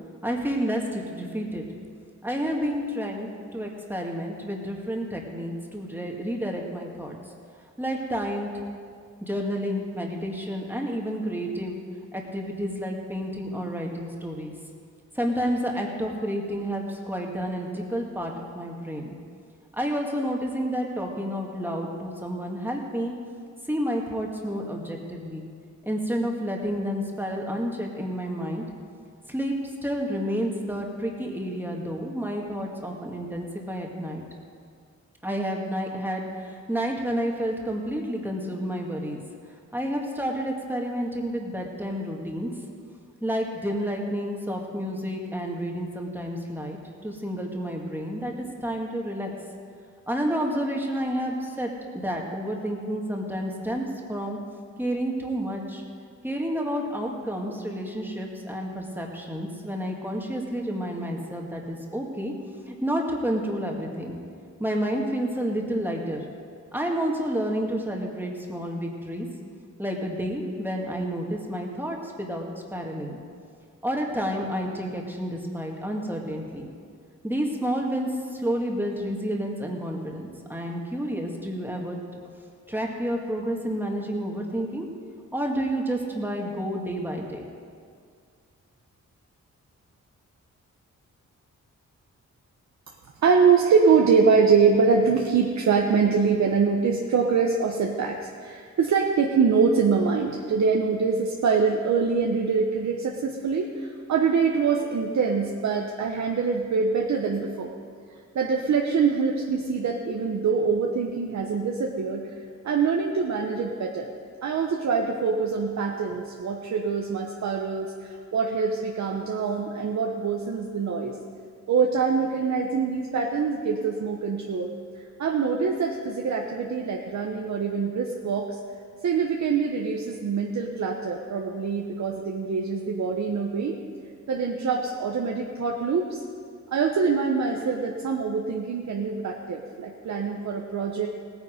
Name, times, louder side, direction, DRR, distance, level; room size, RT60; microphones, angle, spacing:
voice 1, 0.2-1.6 2.2-7.2 7.8-8.5 9.2-11.8 12.1-14.5 15.2-19.1 19.7-23.1 23.7-25.5 25.8-28.6 29.3-29.5 29.8-34.2 35.2-39.2 39.7-42.5 43.2-49.3 50.1-54.4 54.8-55.8 56.2-62.3 62.7-64.2 64.6-66.2 66.7-69.3 69.8-73.2 73.8-76.6 77.2-82.0 82.7-84.9 85.3-87.4, equal, 5° right, 0 dB, 1.8 m, -30 dB
voice 2, 93.2-107.7 108.3-112.3 112.6-114.1 114.4-121.1 121.7-124.7 125.2-128.6 129.0-133.8 134.3-136.2 136.7-141.1, right 5 dB, 65° right, 1 dB, 1.0 m, -24 dB
18.0 x 9.5 x 5.1 m, 2.2 s
wide cardioid pair, 110°, 30 cm